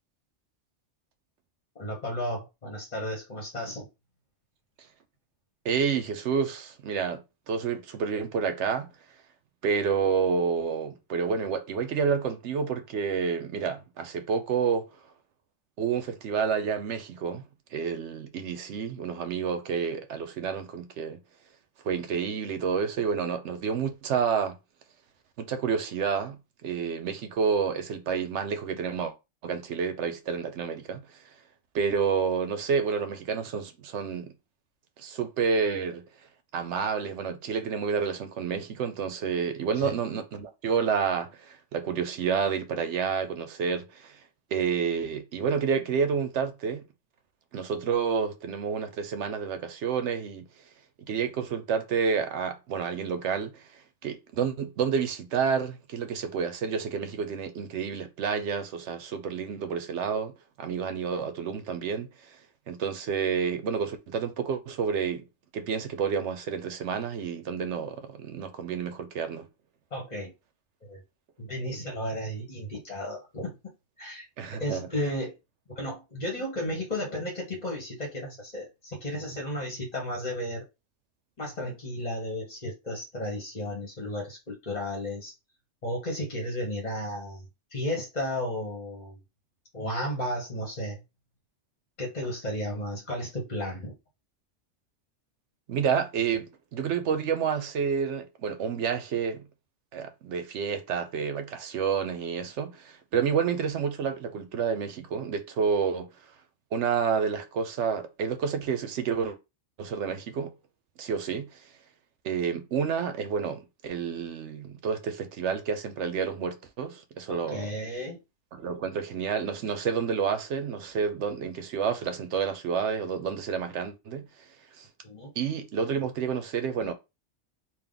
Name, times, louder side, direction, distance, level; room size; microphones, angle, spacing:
voice 1, 1.7-3.9 39.7-39.9 69.9-70.3 70.9-71.0 71.4-73.6 74.0-74.3 74.5-75.4 75.7-80.6 81.4-85.3 85.8-89.2 89.7-91.0 92.0-93.9 117.3-118.2 125.0-125.3 126.7-126.9, left 1 dB, 40° left, 1.1 m, -34 dB
voice 2, 5.6-8.9 9.6-14.9 15.8-17.4 17.7-21.2 21.8-24.6 25.4-29.1 29.4-31.2 31.7-34.3 35.0-36.0 36.5-44.2 44.5-46.8 47.5-50.5 51.0-62.4 62.7-65.3 65.5-69.5 74.4-74.9 95.7-99.4 99.9-106.1 106.7-109.4 109.8-110.5 111.0-111.6 112.2-117.7 118.5-124.5 124.7-124.9 125.4-126.9, right 6 dB, 85° right, 1.0 m, -29 dB
3.5 x 2.5 x 3.8 m
omnidirectional pair, 1.2 m